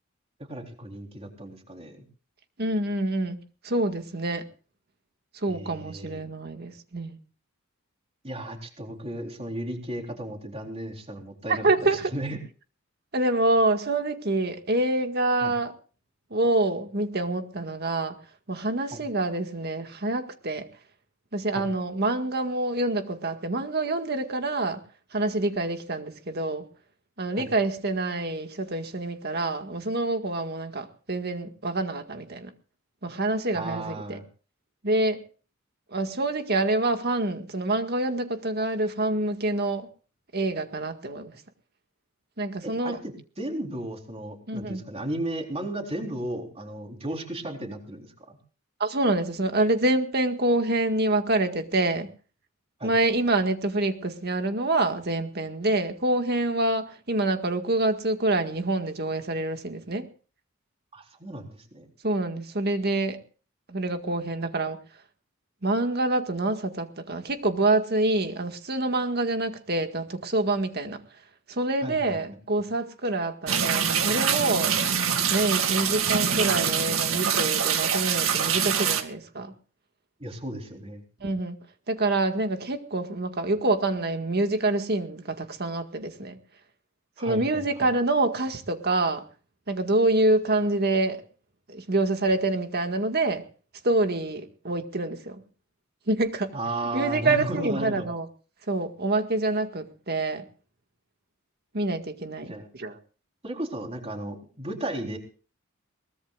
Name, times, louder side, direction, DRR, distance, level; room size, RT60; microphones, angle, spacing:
voice 1, 0.5-2.0 5.5-6.2 8.2-12.4 15.4-15.5 18.9-19.0 21.5-21.7 27.4-27.5 33.5-34.2 42.6-48.4 52.8-52.9 60.9-61.9 71.8-72.2 80.2-81.0 87.2-87.9 96.5-98.1 102.4-102.7 103.4-105.2, right 1 dB, 30° right, 2 dB, 3.9 m, -35 dB
voice 2, 2.6-3.4 3.6-4.4 5.4-7.2 11.5-12.1 13.1-15.7 16.3-18.2 18.5-20.7 21.3-24.8 25.1-26.6 27.2-32.5 33.0-34.2 34.8-35.2 35.9-39.9 40.3-41.3 42.4-43.0 44.5-44.8 48.8-52.1 52.8-60.1 62.0-63.2 63.7-64.8 65.6-71.0 71.5-75.0 75.3-79.5 81.2-81.6 81.9-86.4 87.2-89.2 89.7-91.2 91.7-93.5 93.8-95.4 96.1-96.6 96.9-98.3 98.7-100.4 101.7-103.0, right 2 dB, 50° right, 6 dB, 1.9 m, -26 dB
sound 1, 73.5-79.0, right 7 dB, 85° right, 2.1 m, -24 dB
22.5 x 20.0 x 2.5 m, 0.39 s
head